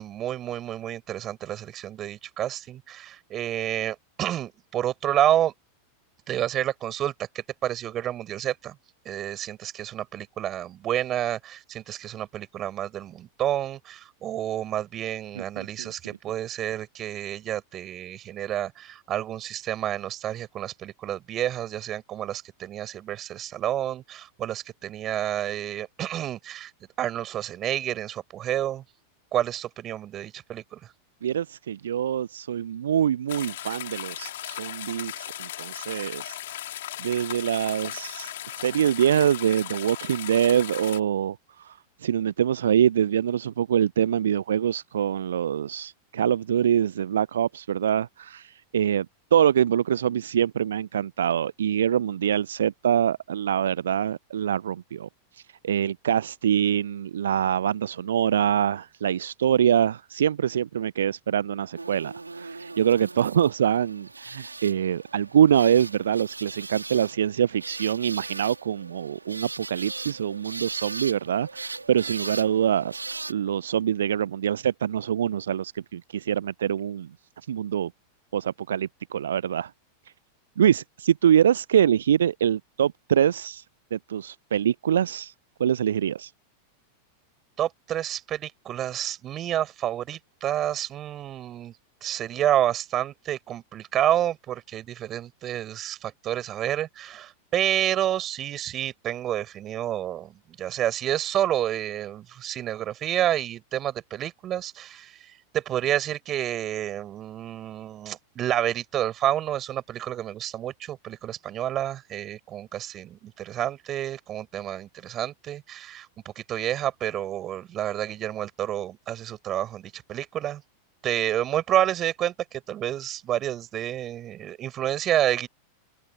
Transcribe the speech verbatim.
muy, muy, muy, muy interesante la selección de dicho casting. Eh, por otro lado, te iba a hacer la consulta, ¿qué te pareció Guerra Mundial Z? Eh, ¿sientes que es una película buena? ¿Sientes que es una película más del montón? ¿O más bien analizas que puede ser que ella te genera algún sistema de nostalgia con las películas viejas, ya sean como las que tenía Sylvester Stallone o las que tenía eh, Arnold Schwarzenegger en su apogeo? ¿Cuál es tu opinión de dicha película? Vieras que yo soy muy, muy fan de los zombies, entonces desde las series viejas de The Walking Dead o si nos metemos ahí desviándonos un poco del tema en videojuegos con los Call of Duty de Black Ops, ¿verdad? Eh, todo lo que involucre zombies siempre me ha encantado y Guerra Mundial Z, la verdad, la rompió. El casting, la banda sonora, la historia, siempre, siempre me quedé esperando una secuela. Yo creo que todos han, eh, alguna vez, ¿verdad? Los que les encante la ciencia ficción, imaginado como un apocalipsis o un mundo zombie, ¿verdad? Pero sin lugar a dudas, los zombies de Guerra Mundial Z no son unos a los que quisiera meter un mundo posapocalíptico, la verdad. Luis, si tuvieras que elegir el top tres de tus películas, ¿cuáles elegirías? Top tres películas mías favoritas. mm, sería bastante complicado porque hay diferentes factores a ver, pero sí, sí, tengo definido, ya sea si es solo eh, cinegrafía y temas de películas, te podría decir que mm, Laberinto del Fauno es una película que me gusta mucho, película española, eh, con un casting interesante, con un tema interesante, un poquito vieja, pero la verdad Guillermo del Toro hace su trabajo en dicha película. Te, muy probable se dé cuenta que tal vez varias de influencia de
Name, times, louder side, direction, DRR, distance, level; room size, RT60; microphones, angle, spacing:
voice 1, 0.0-5.5 6.3-8.8 9.0-26.7 27.0-28.8 29.3-30.9 87.6-91.7 92.0-120.6 121.0-125.5, right 11 dB, 30° right, 7.6 m, -29 dB
voice 2, 15.4-15.9 31.2-36.4 36.6-49.1 49.3-77.1 77.5-77.9 78.3-79.7 80.6-83.6 83.9-85.3 85.6-86.3, right 9 dB, 65° right, 0.6 m, -24 dB
sound 1, 33.3-41.0, left 13 dB, 55° left, 4.3 m, -37 dB
sound 2, 61.8-73.3, right 3 dB, 80° right, 3.9 m, -39 dB
open air
figure-of-eight pair, 90°, 0 cm